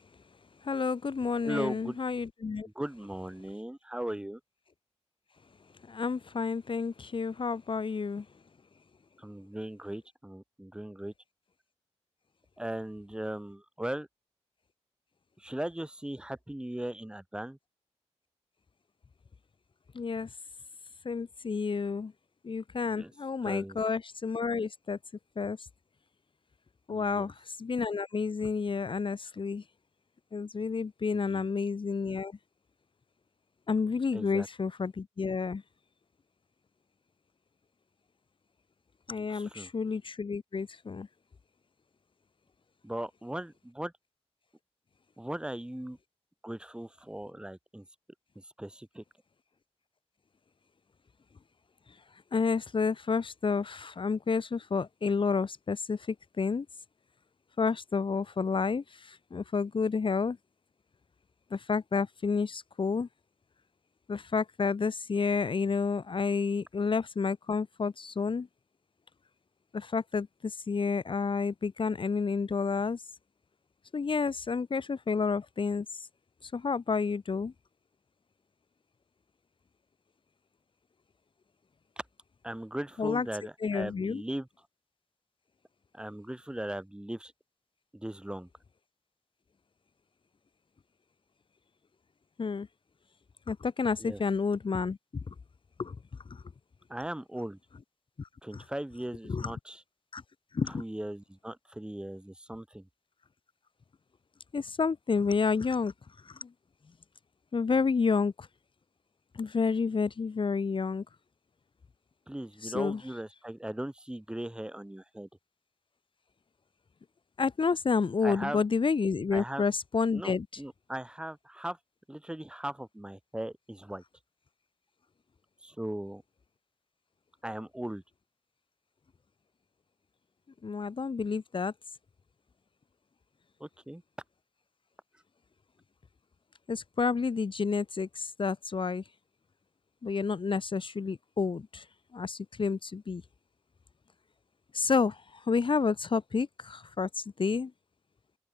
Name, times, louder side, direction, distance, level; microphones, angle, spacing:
voice 1, 0.6-2.7 5.9-8.3 19.9-20.3 21.0-22.1 22.4-25.0 25.4-25.7 26.9-29.6 30.3-32.3 33.7-35.6 39.1-41.1 52.3-56.7 57.6-60.4 61.5-63.1 64.1-68.5 69.7-73.0 73.9-76.1 76.4-77.5 83.0-83.3 83.6-84.2 92.4-92.7 93.5-95.0 95.8-96.0 96.3-96.4 98.2-98.6 99.3-99.5 100.1-100.2 100.5-100.8 104.5-105.9 106.2-106.5 107.5-108.5 109.3-111.0 112.6-113.0 117.4-120.6 130.6-131.7 136.7-139.0 140.0-141.9 142.1-143.2 144.7-147.7, left 5 dB, 45° left, 2.7 m, -30 dB
voice 2, 1.4-2.0 2.7-4.4 9.2-11.1 12.6-14.1 15.4-17.6 22.8-23.1 23.4-23.8 26.9-27.3 31.1-31.4 34.1-34.5 39.3-39.7 42.8-43.9 45.2-46.0 46.4-47.8 48.6-49.0 82.4-84.5 85.9-87.3 87.9-88.5 94.0-94.2 96.9-97.6 98.4-99.8 100.7-102.9 112.3-115.3 118.2-118.6 119.3-119.6 120.1-121.8 122.1-124.0 125.6-126.2 127.4-128.0 133.6-134.0, right 1 dB, 10° right, 6.6 m, -38 dB
wide cardioid pair, 160°, 12 cm